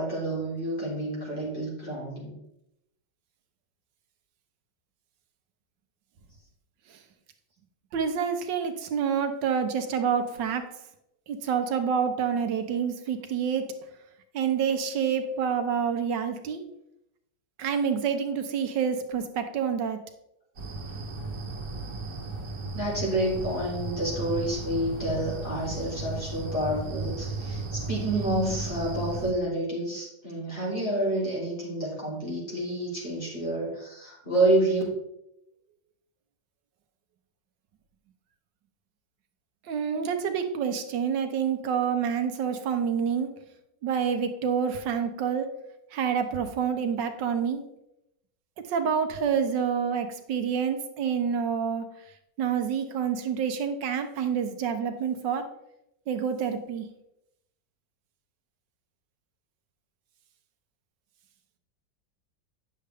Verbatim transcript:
Total overview can be incredibly grounding. Precisely, and it's not uh, just about facts, it's also about uh, narratives we create and they shape uh, our reality. I'm excited to see his perspective on that. That's a great point. The stories we tell ourselves are so powerful. Speaking of uh, powerful narratives, mm, have you ever read anything that completely changed your worldview? Mm, that's a big question. I think uh, Man's Search for Meaning by Viktor Frankl had a profound impact on me. It's about his uh, experience in uh, Nazi concentration camp and his development for logotherapy.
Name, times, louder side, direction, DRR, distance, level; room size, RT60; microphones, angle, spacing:
voice 1, 0.0-2.3 22.7-34.8, right 1 dB, 30° left, -6 dB, 3.3 m, -29 dB
voice 2, 7.9-10.7 11.3-13.8 14.3-16.6 17.6-20.0 39.7-43.3 43.8-45.6 45.9-47.6 48.6-51.9 52.4-55.5 56.1-56.8, right 7 dB, 80° right, 7 dB, 1.4 m, -28 dB
sound 1, 20.6-29.3, right 3 dB, 50° right, 1.8 m, -35 dB
9.5 x 6.6 x 3.4 m, 0.82 s
omnidirectional pair, 1.9 m